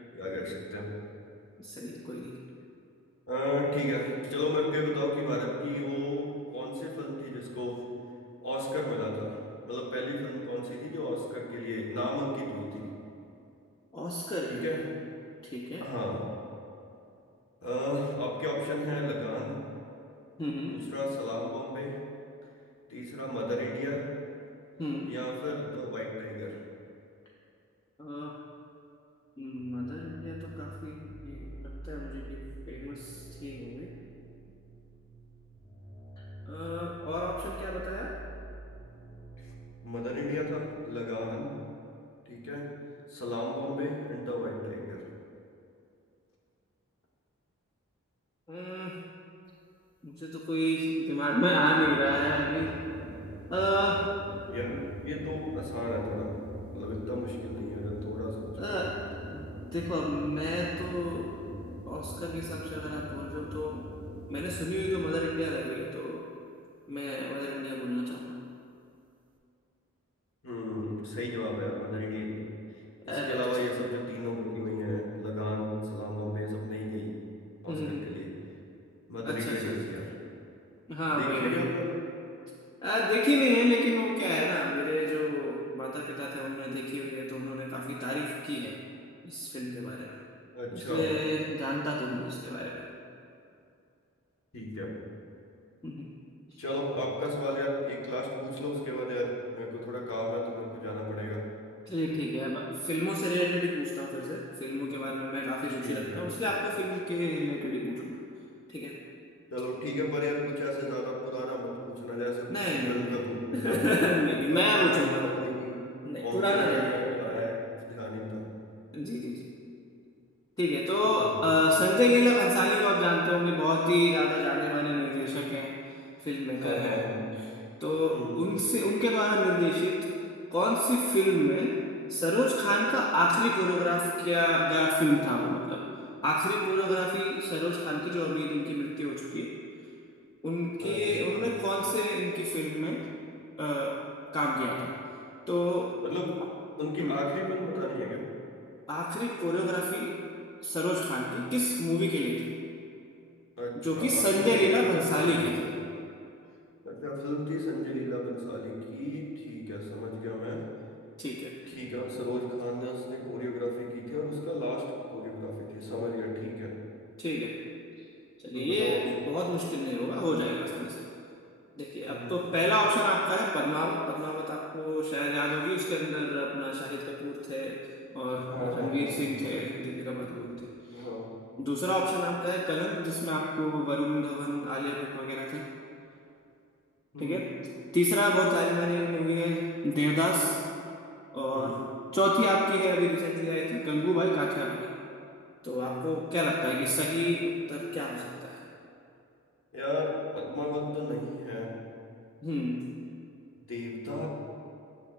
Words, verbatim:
क्या कर सकते हैं। सही, कोई नहीं। अ, ठीक है, चलो मेरे को ये बताओ कि भारत की वो कौन सी फिल्म थी जिसको ऑस्कर मिला था। मतलब पहली फिल्म कौन सी थी जो ऑस्कर के लिए नामांकित हुई थी। ऑस्कर ठीक है। ठीक है। हाँ। अ, आपके ऑप्शन है लगान, हम्म। दूसरा सलाम बॉम्बे, तीसरा मदर इंडिया, हम्म। या फिर the white tiger. Mother India तो काफी, ये लगता है मुझे कि फेमस थी मूवी। और ऑप्शन क्या बताया? मदर इंडिया था, लगान, ठीक है, सलाम Bombay and the white tiger. हम्म, मुझे तो कोई दिमाग में आ नहीं रहा है अभी। अ, यार ये तो आसान है थोड़ा, मतलब इतना मुश्किल नहीं है, अगर थोड़ा सोचो तो। अ, देखो, अब मैं तो ऑस्कर के हिसाब से अगर आप बोल रहे हो तो मैंने सुनी हुई तो मदर इंडिया लग रही है, तो मैं मदर इंडिया बोलना चाहूंगा। हम्म सही जवाब है, मदर इंडिया ही थी। इसके अरे अलावा ये सब जो तीनों बनी हुई हैं, लगान, सलाम बॉम्बे, ये सब नहीं गई ऑस्कर हम्म। के लिए। मदर अच्छा इंडिया अच्छा। गई यार। हाँ, वही देखी है वही। क्या आपने फिल्म? आ, देखी नहीं है, लेकिन वो क्या है ना, मेरे जो माता पिता थे उन्होंने देखी हुई है, तो उन्होंने काफी तारीफ की है इस फिल्म के बारे में। अच्छा। इसलिए जानता तो हूँ इसके बारे में। ठीक है, हम्म। चलो आपका सवाल यार एक लास्ट पूछ लो, उसके बाद यार मेरे को थोड़ा काम है तो मेरे को जाना पड़ेगा। चलिए ठीक है, अब फिल्मों से रिलेटेड ही पूछता हूँ फिर से। फिल्मों के बारे में मैं काफी रुचि ठीक रखता है। हूँ, इसलिए आपको फिल्म के रिलेटेड ही पूछूंगा। ठीक है। चलो ठीक है, पर यार कुछ ऐसे ज्यादा पुराना मत पूछना, जैसे नहीं किसी नहीं फिल्म का नहीं पूछ लिया तो नहीं नहीं, मैं फिर मुझे पूछूंगा। पता नहीं कि नहीं, कौन सी पुराना नहीं मूवी है, कब पुराना आया है, कुछ ध्यान ही नहीं था। नहीं। जी जी जी। ठीक है, तो हम्म। अ, संजय लीला भंसाली को आप जानते होंगे, बहुत ही ज्यादा जाने माने निर्देशक हैं, फिल्म हाँ मेकर हाँ हैं। हाँ। तो हम्म। उनसे उनके द्वारा निर्देशित कौन सी फिल्म में सरोज खान का आखिरी कोरियोग्राफ किया गया फिल्म था वो, मतलब आखिरी कोरियोग्राफी सरोज खान की, जो अभी उनकी मृत्यु हो चुकी है, उनके हाँ जी। उन्होंने कौन से इनकी फिल्म में अ, काम किया था? तो मतलब उनकी हम्म, आखिरी फिल्म बतानी है क्या? आखिरी कोरियोग्राफी सरोज खान की किस मूवी के लिए थी, जो अच्छा, कि आखिरी संजय लीला भंसाली कोरियोग्राफी। की थी? अच्छा, फिल्म थी संजय लीला बंसाली की, ठीक है समझ गया मैं। ठीक है। ठीक है, और सरोज खान ने उसने कोरियोग्राफी की थी और उसका लास्ट कोरियोग्राफी थी, समझ गया, ठीक है। ठीक है, चलिए बताओ ये ऑप्शन। बहुत मुश्किल नहीं होगा, हो जाएगा आसानी से। देखिए, अब तो हम्म। पहला ऑप्शन आपका है पद्मावत। पद्मावत आपको शायद याद होगी, उसके अंदर अपना शाहिद कपूर थे और हाँ हाँ रणवीर हाँ सिंह थे, दीपिका पादुकोण थी। हाँ। दूसरा ऑप्शन आपका है कलंक, जिसमें आपको वरुण धवन, आलिया भट्ट वगैरह थे। ठीक है। हम्म तीसरा बहुत जानी मानी मूवी है देवदास। और हम्म। चौथी आपकी है अभी रिसेंटली आई थी, गंगूबाई काठियावाड़ी। तो आपको क्या लगता है कि सही उत्तर क्या हो सकता है? यार पद्मावत तो नहीं है, हम्म। देवता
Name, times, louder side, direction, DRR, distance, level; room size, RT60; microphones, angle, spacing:
voice 1, 0.1-0.9 3.3-7.8 8.4-9.4 9.7-12.9 14.5-14.8 15.8-16.3 17.6-19.6 20.7-22.0 22.9-24.1 25.1-26.6 39.8-41.6 42.3-42.7 43.1-45.0 54.5-56.3 56.7-58.8 70.4-72.5 73.0-77.2 77.6-78.3 79.1-80.1 81.1-82.0 90.5-91.1 94.5-95.0 96.6-101.4 105.7-106.2 109.5-113.8 114.3-115.8 116.2-117.6 117.9-118.5 121.2-121.4 126.5-127.3 128.1-128.4 140.8-141.4 146.0-146.3 146.8-148.2 153.6-155.7 156.8-160.6 161.7-166.7 168.5-169.2 172.0-172.4 178.5-179.3 180.1-180.6 180.9-181.3 187.1-187.5 191.5-191.9 199.7-201.8 203.7-204.3, left 1 dB, 70° left, -2 dB, 1.0 m, -34 dB
voice 2, 1.6-2.4 13.9-14.8 15.4-15.8 20.4-20.8 24.8-25.1 28.0-28.3 29.4-32.4 32.7-33.9 36.5-38.1 48.5-49.0 50.0-52.8 53.5-54.1 58.6-59.5 59.7-61.4 61.9-63.9 64.3-66.3 66.9-68.3 73.1-73.4 73.7-73.8 77.7-78.1 79.2-79.7 80.9-81.7 82.8-88.8 89.2-90.2 90.7-92.8 95.8-96.1 101.9-108.2 108.7-109.0 112.5-113.2 113.5-115.2 116.0-117.4 118.9-119.4 120.6-127.0 127.8-130.1 130.5-131.8 132.1-135.9 136.2-139.5 140.4-143.1 143.6-144.0 144.3-144.9 145.5-146.0 147.0-147.1 148.9-150.2 150.6-152.5 153.8-155.7 161.2-161.5 167.2-167.5 168.4-171.0 171.8-177.8 178.1-180.7 180.9-181.1 181.6-185.7 187.2-187.5 187.9-190.6 191.3-191.8 192.1-194.9 195.6-198.6 202.4-202.9, left 1 dB, 15° left, -4 dB, 0.3 m, -29 dB
sound 1, 29.6-41.5, right 1 dB, 35° left, 0.9 m, -47 dB
sound 2, 51.8-65.5, equal, 25° right, 0.6 m, -43 dB
8.5 x 6.8 x 2.3 m, 2.5 s
head